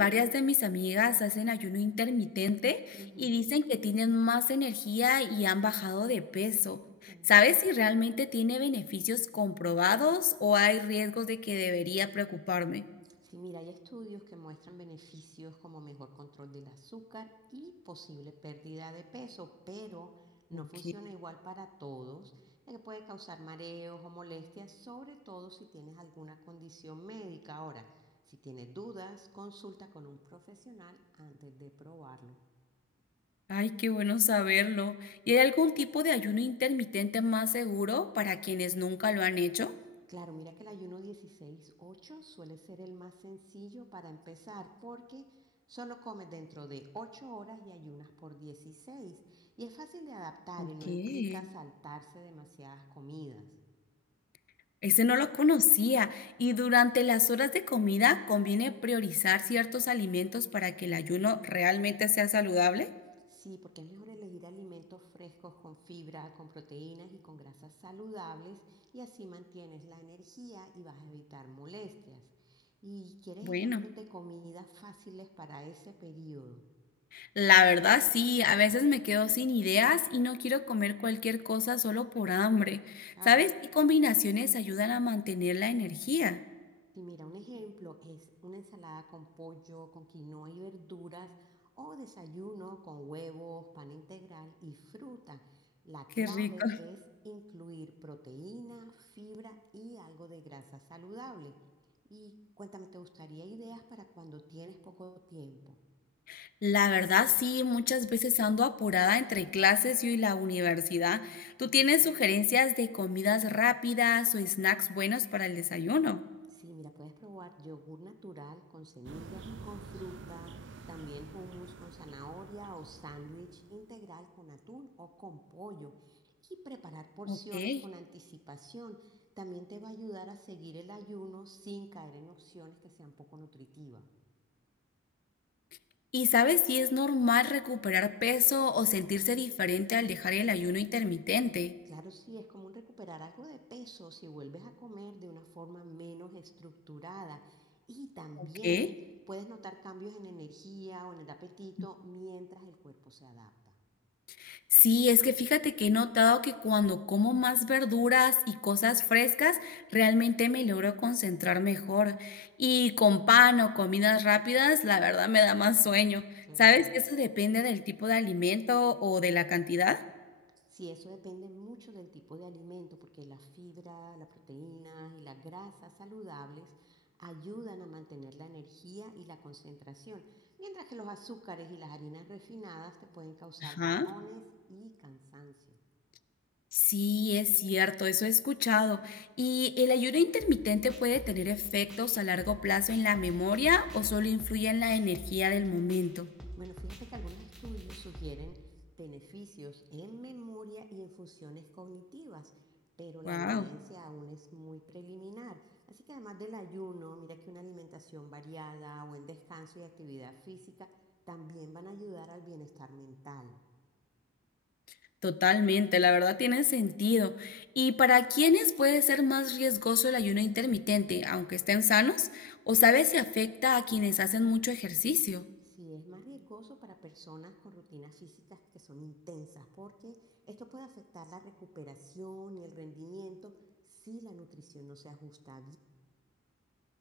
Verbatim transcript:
Varias de mis amigas hacen ayuno intermitente y dicen que tienen más energía y han bajado de peso. ¿Sabes si realmente tiene beneficios comprobados o hay riesgos de que debería preocuparme? Sí, mira, hay estudios que muestran beneficios como mejor control del azúcar y posible pérdida de peso, pero no Ok. funciona igual para todos, ya que puede causar mareos o molestias, sobre todo si tienes alguna condición médica. Ahora, si tienes dudas, consulta con un profesional antes de probarlo. Ay, qué bueno saberlo. ¿Y hay algún tipo de ayuno intermitente más seguro para quienes nunca lo han hecho? Claro, mira que el ayuno dieciséis ocho suele ser el más sencillo para empezar porque solo comes dentro de ocho horas y ayunas por dieciséis y es fácil de adaptar y Ok. no implica saltarse demasiadas comidas. Ese no lo conocía. Y durante las horas de comida, ¿conviene priorizar ciertos alimentos para que el ayuno realmente sea saludable? Sí, porque es mejor elegir alimentos frescos con fibra, con proteínas y con grasas saludables y así mantienes la energía y vas a evitar molestias. ¿Y quieres Bueno. ejemplos de comidas fáciles para ese periodo? La verdad sí, a veces me quedo sin ideas y no quiero comer cualquier cosa solo por hambre. Claro. ¿Sabes qué combinaciones ayudan a mantener la energía? Y mira, un ejemplo es una ensalada con pollo, con quinoa y verduras o desayuno con huevos, pan integral y fruta. La Qué rico. clave es incluir proteína, fibra y algo de grasa saludable. Y cuéntame, ¿te gustaría ideas para cuando tienes poco tiempo? La verdad sí, muchas veces ando apurada entre clases y la universidad. ¿Tú tienes sugerencias de comidas rápidas o snacks buenos para el desayuno? Sí, mira, puedes probar yogur natural con semillas y con fruta, también hummus con zanahoria o sándwich integral con atún o con pollo. Y preparar Ok. porciones con anticipación también te va a ayudar a seguir el ayuno sin caer en opciones que sean poco nutritivas. ¿Y sabes si es normal recuperar peso o sentirse diferente al dejar el ayuno intermitente? Claro, sí, es común recuperar algo de peso si vuelves a comer de una forma menos estructurada. Y Ok. también puedes notar cambios en energía o en el apetito mientras el cuerpo se adapta. Sí, es que fíjate que he notado que cuando como más verduras y cosas frescas, realmente me logro concentrar mejor. Y con pan o comidas rápidas, la verdad me da más sueño. ¿Sabes que Claro. eso depende del tipo de alimento o de la cantidad? Sí, eso depende mucho del tipo de alimento, porque la fibra, la proteína y las grasas saludables ayudan a mantener la energía y la concentración, mientras que los azúcares y las harinas refinadas te pueden causar Ajá. bajones y cansancio. Sí, es cierto, eso he escuchado. ¿Y el ayuno intermitente puede tener efectos a largo plazo en la memoria o solo influye en la energía del momento? Bueno, fíjate que algunos estudios sugieren beneficios en memoria y en funciones cognitivas, pero la Wow. evidencia aún es muy preliminar. Así que además del ayuno, mira que una alimentación variada, buen descanso y actividad física también van a ayudar al bienestar mental. Totalmente, la verdad tiene sentido. ¿Y para quiénes puede ser más riesgoso el ayuno intermitente, aunque estén sanos? ¿O sabes si afecta a quienes hacen mucho ejercicio? Sí, es más riesgoso para personas con rutinas físicas que son intensas, porque esto puede afectar la recuperación y el rendimiento si la nutrición no se ajusta bien.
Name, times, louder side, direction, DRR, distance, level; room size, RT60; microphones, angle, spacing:
voice 1, 0.0-6.8 7.3-12.9 20.5-20.6 33.5-39.7 50.6-51.4 54.8-62.9 73.4-73.8 77.1-86.4 96.2-96.8 106.3-116.2 127.3-127.8 136.1-141.7 148.6-148.9 154.4-170.0 183.6-184.1 186.7-196.3 203.3-203.7 215.2-225.4, left 6 dB, 50° left, 18 dB, 0.4 m, -27 dB
voice 2, 2.9-3.4 6.8-7.4 13.2-27.8 28.3-32.4 40.1-45.2 45.7-53.5 63.3-72.2 72.5-76.6 83.2-83.5 86.9-97.0 97.2-101.5 102.1-105.8 111.8-112.2 116.6-134.0 141.9-149.0 149.3-153.8 166.5-166.8 170.7-184.4 184.7-185.5 196.6-202.5 203.0-210.9 211.3-213.5 225.7-233.5 233.9-235.8, right 1 dB, 20° right, 10 dB, 0.7 m, -48 dB
sound 1, 119.0-124.0, right 4 dB, 65° right, 0.5 m, -49 dB
sound 2, 190.4-198.4, right 1 dB, 5° right, 1.5 m, -46 dB
16.0 x 11.5 x 4.7 m, 1.5 s
head